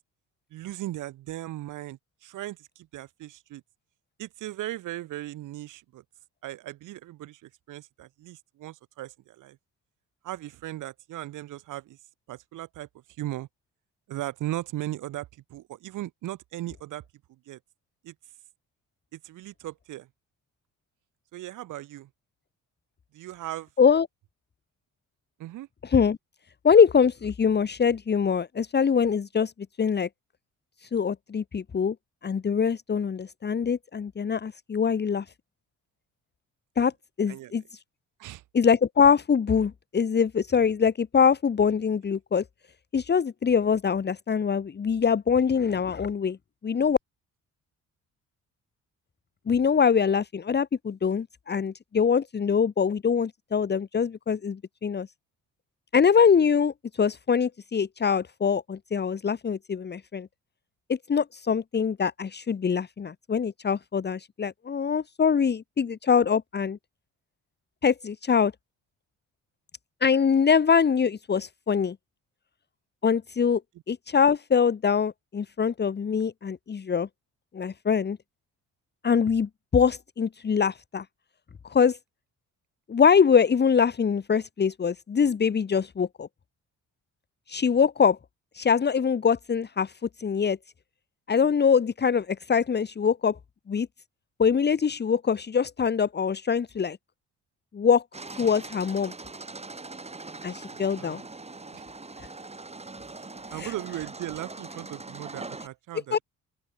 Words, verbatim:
losing their damn mind, trying to keep their face straight. It's a very, very, very niche, but I, I believe everybody should experience it at least once or twice in their life. Have a friend that you and them just have is particular type of humor that not many other people or even not any other people get. It's it's really top tier. So yeah, how about you? Do you have Well, mm-hmm, when it comes to humor, shared humor, especially when it's just between like two or three people and the rest don't understand it and they're not asking why you laughing. That and is you're like, it's it's like a powerful bond. Is if sorry, it's like a powerful bonding glue because it's just the three of us that understand why we, we are bonding in our own way. We know we know why we are laughing. Other people don't, and they want to know, but we don't want to tell them just because it's between us. I never knew it was funny to see a child fall until I was laughing with it with my friend. It's not something that I should be laughing at. When a child fall down, she'd be like, "Oh, sorry," pick the child up and pet the child. I never knew it was funny until a child fell down in front of me and Israel, my friend, and we burst into laughter. Because why we were even laughing in the first place was this baby just woke up. She woke up. She has not even gotten her footing yet. I don't know the kind of excitement she woke up with, but immediately she woke up, she just stand up. I was trying to like walk towards her mom and she fell down. and both of you were there laughing in front of the mother at her child that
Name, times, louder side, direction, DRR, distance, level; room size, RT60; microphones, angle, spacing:
voice 1, 0.5-3.6 4.2-6.0 6.4-9.6 10.2-12.0 12.3-12.9 13.2-13.5 14.1-17.0 17.5-17.6 18.0-18.1 19.1-20.1 21.3-22.1 23.1-23.7 25.4-25.7 37.3-37.5 38.2-38.4 100.7-101.2 101.7-101.8 103.2-106.2, right 15 dB, 85° right, 7.2 m, -37 dB
voice 2, 25.8-26.2 26.6-29.5 29.8-30.1 30.8-31.9 32.2-35.2 36.8-36.9 37.2-37.6 38.5-42.4 42.9-46.4 46.6-47.0 49.5-55.1 55.9-60.3 60.9-66.8 67.8-68.5 70.0-72.0 73.0-73.6 73.9-77.1 77.5-78.2 79.0-81.0 81.7-82.0 82.9-86.3 87.5-88.2 88.5-89.9 90.2-90.6 91.3-93.4 93.7-93.9 94.4-97.0 97.7-98.0 98.4-99.1 100.4-101.2 103.5-103.7 106.1-106.2, left 6 dB, 35° left, 1.4 m, -23 dB
sound 1, 98.1-105.7, right 3 dB, 20° right, 7.7 m, -41 dB
open air
cardioid pair, 90°, 30 cm